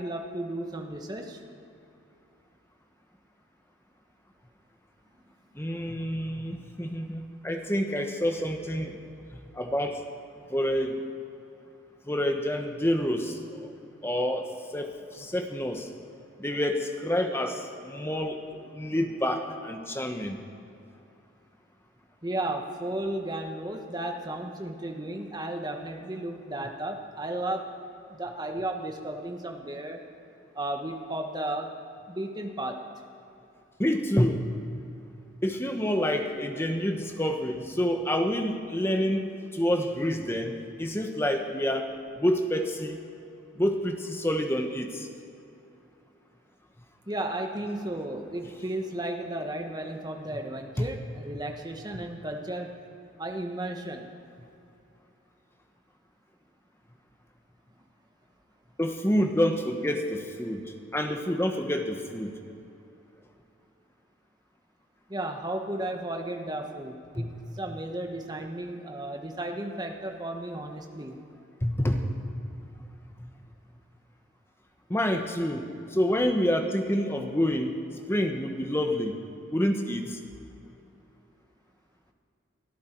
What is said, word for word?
love to do some research. Mm, I think I saw something about Fore- Forajanderos or Sep- Sepnos. They were described as more laid back and charming. Yeah, full Gandos. That sounds intriguing. I'll definitely look that up. I love the idea of discovering somewhere a bit of the beaten path. Me too. It feels more like a genuine discovery. So, are we leaning towards Greece then? It seems like we are both pretty, both pretty solid on it. Yeah, I think so. It feels like the right balance of the adventure, relaxation, and culture uh, immersion. The food, don't forget the food. And the food, don't forget the food. Yeah, how could I forget the food? It's a major deciding uh, deciding factor for me, honestly. Mine too. So, when we are thinking of going, spring would be lovely, wouldn't it?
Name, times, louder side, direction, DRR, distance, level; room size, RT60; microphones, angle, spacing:
voice 1, 0.0-1.4 22.2-27.7 28.1-30.0 30.5-31.7 32.1-32.9 47.1-52.8 53.2-54.1 65.1-67.3 67.5-71.2, right 1 dB, 20° right, 3 dB, 1.4 m, -34 dB
voice 2, 5.5-9.0 9.3-10.0 10.5-11.0 12.1-13.7 14.0-15.9 16.4-20.4 33.8-34.5 35.4-41.9 42.2-43.0 43.6-45.1 50.8-50.9 58.8-62.3 67.1-67.3 71.6-72.1 72.6-72.7 74.9-77.8 78.1-79.2 79.5-80.2, equal, 10° left, 4 dB, 1.1 m, -28 dB
23.5 x 13.5 x 4.6 m, 2.7 s
head